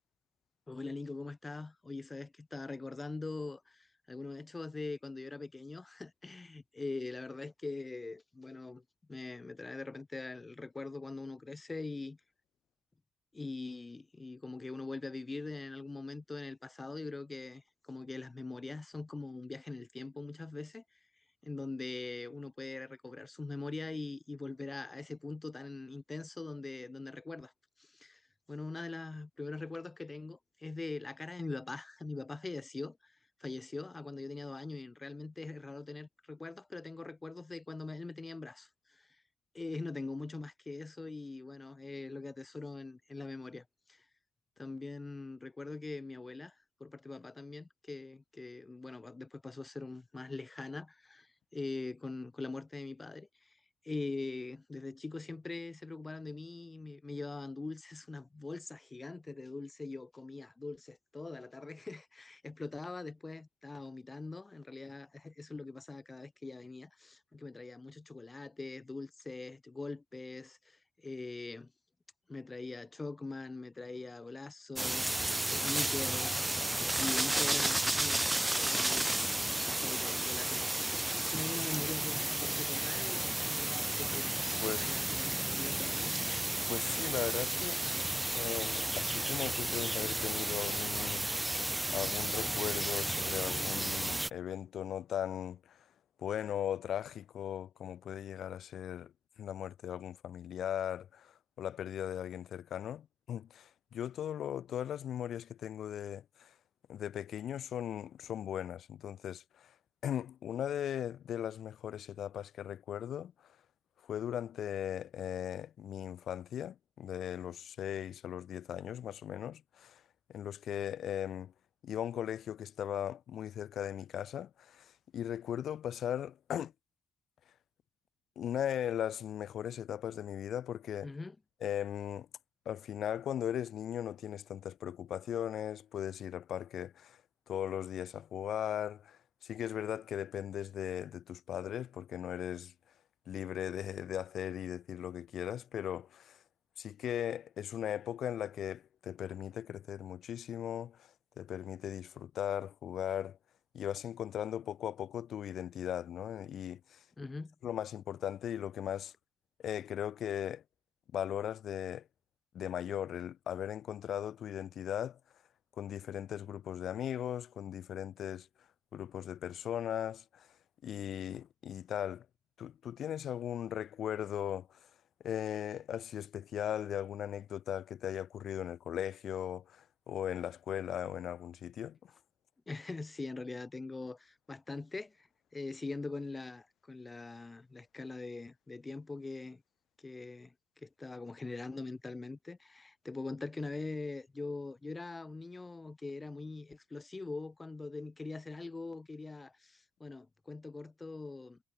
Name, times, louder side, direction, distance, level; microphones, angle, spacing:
voice 1, 0.7-8.8 9.1-12.2 13.3-20.8 21.4-27.5 27.8-28.2 28.5-33.1 33.4-39.0 39.5-44.0 44.6-46.5 46.8-53.5 53.8-71.7 72.3-76.6 77.0-81.0 81.3-84.4 84.8-86.2 131.0-131.4 157.2-157.5 182.7-185.3 185.5-189.6 190.0-190.5 190.8-201.6, left 3 dB, 20° left, 1.5 m, -42 dB
sound 1, 74.8-94.3, right 1 dB, 5° right, 0.9 m, -33 dB
voice 2, 84.6-85.0 86.7-88.0 88.3-91.3 91.9-95.8 96.2-99.1 99.4-106.5 106.9-109.7 110.0-113.3 114.1-120.0 120.3-121.5 121.8-126.7 128.4-131.1 131.6-132.3 132.7-137.2 137.5-142.7 143.3-146.4 146.8-151.1 151.4-153.4 153.7-157.0 157.6-159.1 159.6-160.6 161.1-162.1 162.5-165.2 165.8-168.5 168.9-170.5 170.8-172.3 172.6-174.8 175.2-182.1, left 10 dB, 65° left, 0.9 m, -38 dB
cardioid pair, 155°, 0 cm